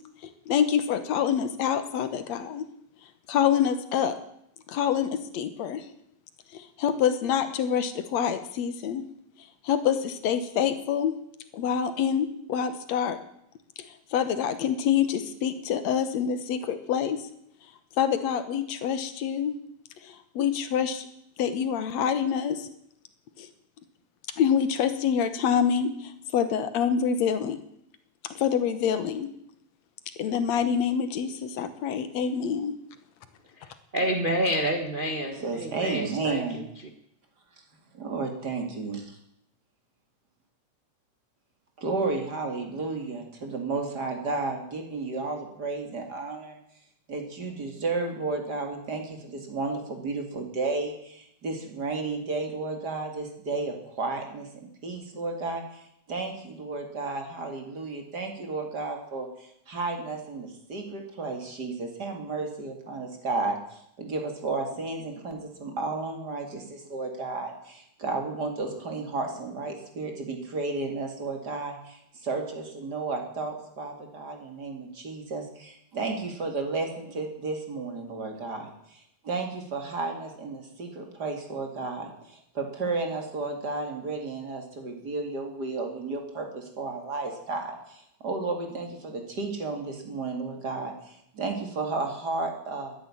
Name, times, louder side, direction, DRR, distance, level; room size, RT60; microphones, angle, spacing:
voice 1, 0.5-2.7 3.3-4.2 4.7-5.8 6.5-9.0 9.6-11.1 11.5-13.2 14.1-17.2 18.0-19.5 20.0-21.0 21.4-22.7 23.4-23.5 24.4-27.6 28.3-29.3 30.2-32.7, left 8 dB, 70° left, 11 dB, 2.3 m, -26 dB
voice 2, 33.9-36.6, equal, 85° right, 5 dB, 0.4 m, -28 dB
voice 3, 35.3-36.6 38.0-39.0 41.8-46.6 47.1-92.9, right 3 dB, 35° right, 4 dB, 2.7 m, -33 dB
12.5 x 10.5 x 9.8 m, 0.74 s
omnidirectional pair, 3.4 m